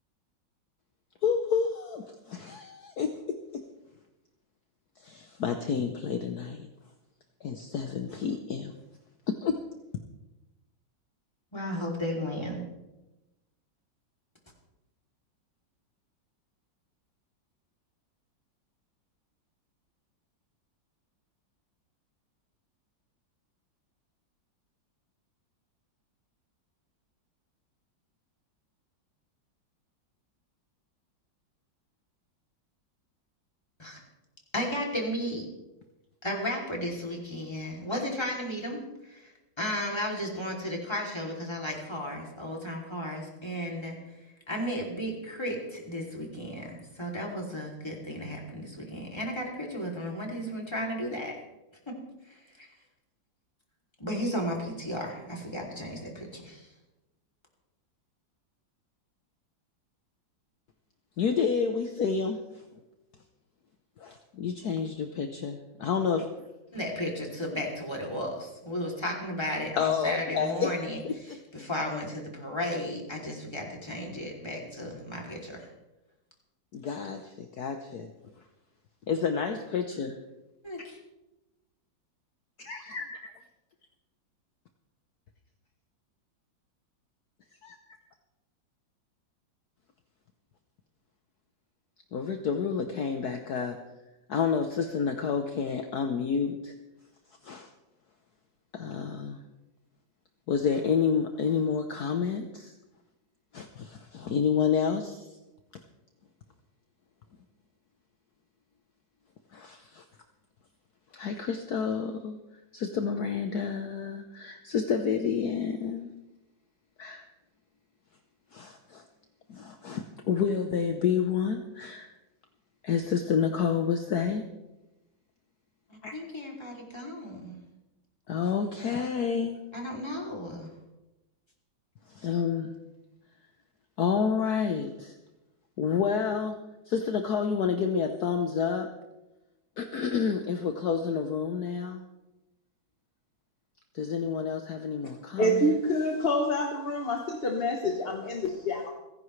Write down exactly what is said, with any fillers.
My team play tonight at seven p.m. Well, I hope they win. I got to meet a rapper this weekend. Wasn't trying to meet him. Um, I was just going to the car show because I like cars, old time cars. And I met Big Crit this weekend. So that was a good thing that happened this weekend. And I got a picture with him. One day he's been trying to do that. But he's on my P T R. I forgot to change that picture. You did. We see him. You changed your picture. I don't know if... That picture took back to what it was. We was talking about it on oh, Saturday okay. morning before I went to the parade. I just forgot to change it back to my picture. Gotcha, gotcha. It's a nice picture. Well, Rick the Ruler came back up. I don't know if Sister Nicole can unmute. Uh, was there any any more comments? Anyone else? Hi, Crystal, Sister Miranda, Sister Vivian. Will there be one? As Sister Nicole would say. I think everybody gone. Okay. I don't know. Um. All right. Well, Sister Nicole, you want to give me a thumbs up if we're closing the room now? Does anyone else have any more comments? If you could close out the room, I sent a message. I'm in the shower.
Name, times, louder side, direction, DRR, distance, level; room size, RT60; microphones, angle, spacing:
voice 1, 1.2-3.4 5.0-6.7 7.4-8.7 9.3-9.6 61.2-62.4 64.0-66.3 69.8-70.7 71.0-71.4 76.7-78.1 79.1-80.2 82.6-83.3 87.6-87.8 92.1-93.8 94.3-96.7 97.4-97.7 98.7-99.4 100.5-102.7 103.5-105.3 109.5-110.0 111.1-112.4 112.7-116.1 117.0-117.2 118.5-119.0 119.5-122.1 122.8-124.4 126.0-126.1 128.3-129.6 132.1-132.7 134.0-135.1 135.8-136.6 136.9-138.9 139.8-142.1 143.9-145.8, left 6 dB, 60° left, 5 dB, 1.3 m, -29 dB
voice 2, 11.5-12.6 33.8-34.0 34.5-35.5 36.2-39.3 39.6-44.0 44.5-51.4 51.9-52.0 52.3-52.7 54.0-56.7 66.7-75.7 80.6-80.9 125.9-127.6 129.7-130.7, equal, 15° left, -1 dB, 2.9 m, -34 dB
voice 3, 145.4-148.9, left 1 dB, 35° left, 1 dB, 1.2 m, -27 dB
30.0 x 11.0 x 3.3 m, 1.0 s
omnidirectional pair, 2.1 m